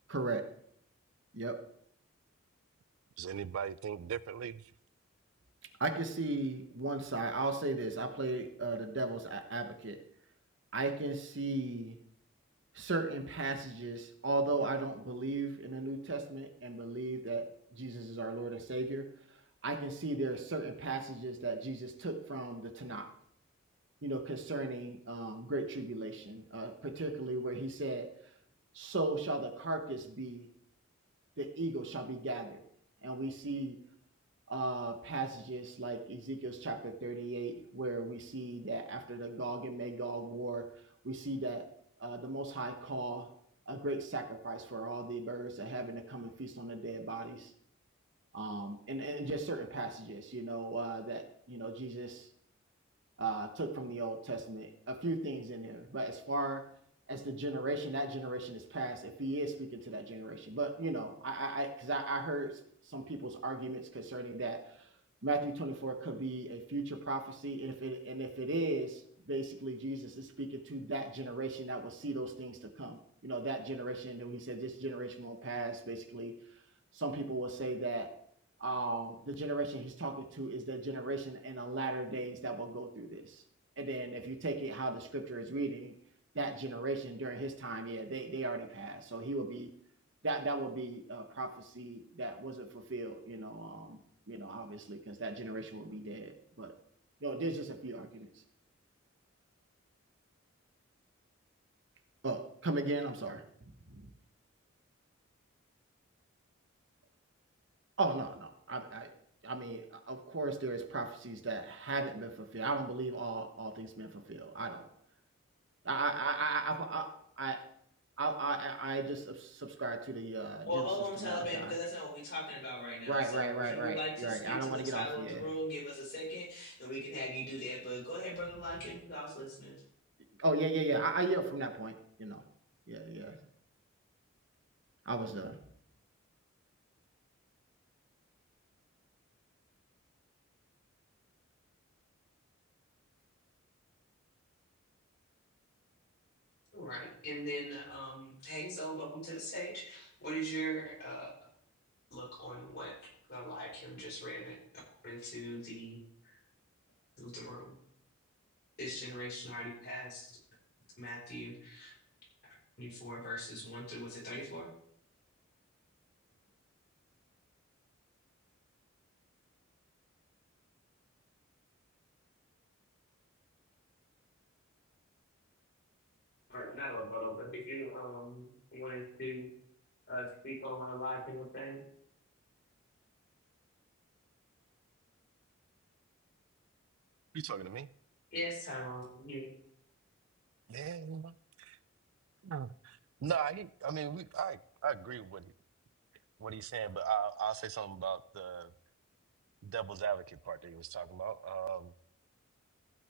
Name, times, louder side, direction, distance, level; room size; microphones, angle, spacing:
voice 1, 0.1-0.5 1.3-1.6 5.8-10.0 10.7-12.0 12.7-19.1 19.6-23.1 24.0-28.1 28.7-30.5 31.4-32.6 33.0-33.8 34.5-40.7 41.0-41.7 42.0-43.3 43.7-47.5 48.3-52.3 53.2-56.7 57.1-64.9 65.2-76.4 76.9-78.1 78.6-83.4 83.8-85.9 86.3-89.7 90.2-96.7 97.2-98.3 102.2-103.4 103.9-104.1 108.0-109.1 109.4-114.9 115.8-117.6 118.2-120.9 121.2-121.7 123.1-125.4 130.4-132.4 132.9-133.4 135.0-135.6, right 2 dB, 60° right, 1.1 m, -37 dB
voice 2, 3.2-4.6 187.3-187.9 190.7-191.8 192.4-195.5 196.4-198.7 199.6-201.9, right 8 dB, 90° right, 0.4 m, -37 dB
voice 3, 120.6-129.8 146.7-151.3 152.1-152.9 153.3-154.6 155.0-156.0 156.2-156.3 157.2-157.8 158.8-160.2 161.0-161.9 162.8-164.7 176.5-179.5 180.1-181.8 188.3-189.5, equal, 50° left, 4.9 m, -40 dB
15.0 x 8.8 x 3.5 m
head